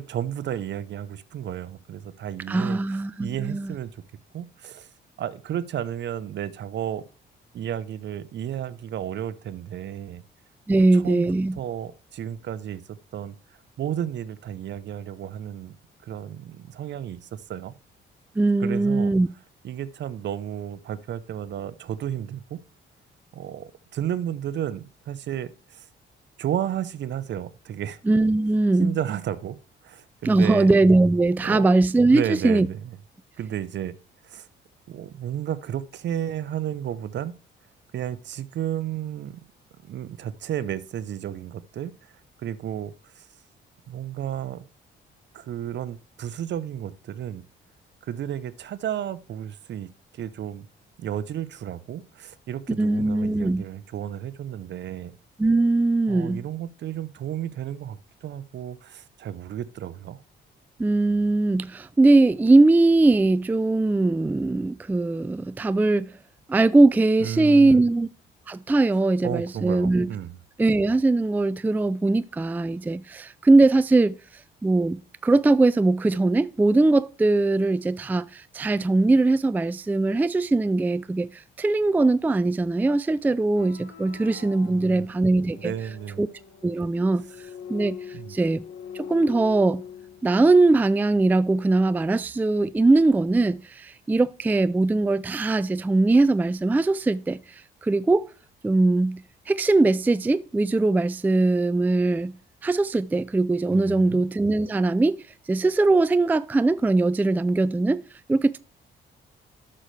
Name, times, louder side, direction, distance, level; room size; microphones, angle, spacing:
voice 1, 0.0-4.0 4.3-4.9 5.2-7.0 7.5-10.2 10.7-11.3 11.6-13.4 13.8-15.7 16.0-17.7 18.6-19.1 19.6-22.6 23.3-25.9 26.4-28.0 28.8-29.6 29.8-30.7 31.4-31.7 32.1-32.8 33.4-34.0 34.2-34.5 34.9-37.3 37.9-39.4 39.8-43.3 43.9-44.6 45.3-47.4 48.0-49.9 50.1-50.7 51.0-55.1 56.1-60.2 67.2-67.8 69.2-70.4 84.6-85.1 85.6-86.2 88.1-88.3 103.7-104.2, right 10 dB, 65° right, 0.8 m, -32 dB
voice 2, 2.5-3.7 10.7-11.6 18.4-19.3 28.1-29.0 30.3-32.7 52.8-53.7 55.4-56.4 60.8-66.1 66.5-68.1 68.5-70.1 70.6-74.2 74.6-85.7 86.2-86.3 86.6-87.3 87.7-88.6 88.9-89.8 90.2-98.3 98.6-99.2 99.5-102.3 102.6-108.0 108.3-108.6, right 2 dB, 10° right, 0.3 m, -21 dB
sound 1, 83.4-90.4, left 8 dB, 75° left, 1.4 m, -42 dB
9.8 x 6.5 x 3.3 m
cardioid pair, 90°, 20 cm